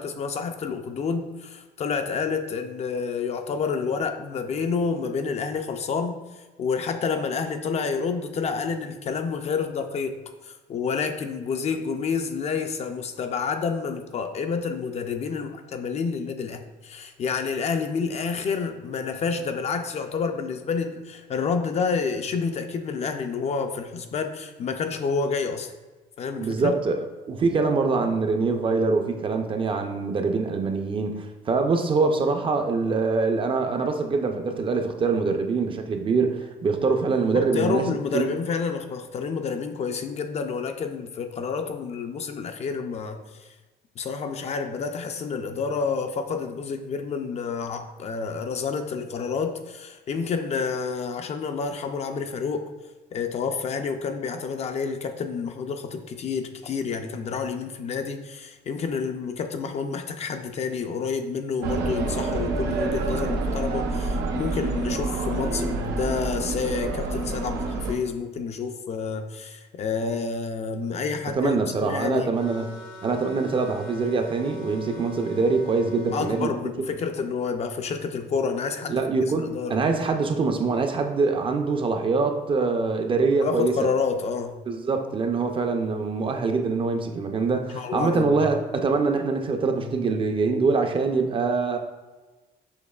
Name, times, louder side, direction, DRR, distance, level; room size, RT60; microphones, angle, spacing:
voice 1, 0.0-6.2 6.6-10.2 10.5-25.7 26.2-26.8 37.3-43.5 44.0-52.7 53.1-71.5 71.8-72.3 76.1-79.8 83.4-84.6 87.7-88.5, left 5 dB, 40° left, 6 dB, 0.4 m, -29 dB
voice 2, 26.4-27.0 27.3-37.9 38.1-38.2 71.3-72.7 73.0-76.5 78.9-83.7 84.7-91.8, right 4 dB, 30° right, 5 dB, 0.4 m, -24 dB
sound 1, 61.6-67.9, right 3 dB, 75° right, 0.6 m, -27 dB
sound 2, 72.3-76.5, left 2 dB, 60° left, 0.9 m, -42 dB
6.3 x 2.9 x 2.3 m, 1.2 s
cardioid pair, 110°, 17 cm